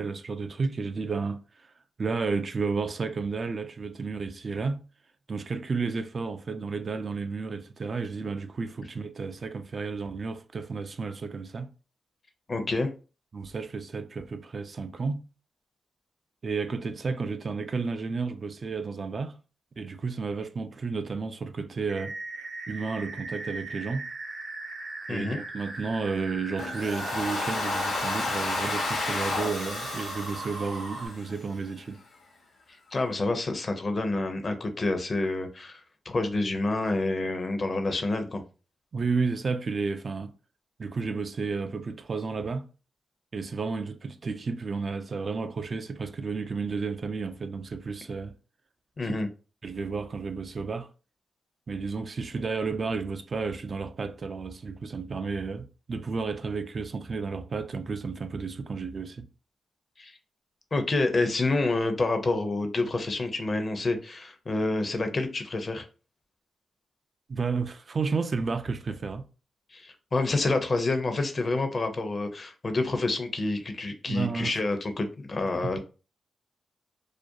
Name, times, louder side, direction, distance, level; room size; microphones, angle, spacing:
voice 1, 0.0-1.7 2.0-4.8 5.3-11.7 13.3-15.2 16.4-19.4 19.8-22.2 22.7-24.0 25.1-32.0 38.9-40.3 40.8-42.7 43.3-48.3 49.1-49.2 49.6-50.9 51.7-59.3 67.3-69.3 74.1-74.6 75.6-75.8, right 4 dB, 50° right, 0.3 m, -32 dB
voice 2, 12.5-12.9 25.1-25.4 32.9-35.8 36.1-38.4 49.0-49.3 60.0-60.2 60.7-65.8 69.7-75.8, left 2 dB, 45° left, 0.5 m, -28 dB
sound 1, 21.9-31.1, right 3 dB, 75° right, 0.7 m, -39 dB
Domestic sounds home sounds, 26.6-31.5, left 3 dB, 80° left, 0.7 m, -31 dB
2.4 x 2.2 x 2.6 m
cardioid pair, 60°, 0 cm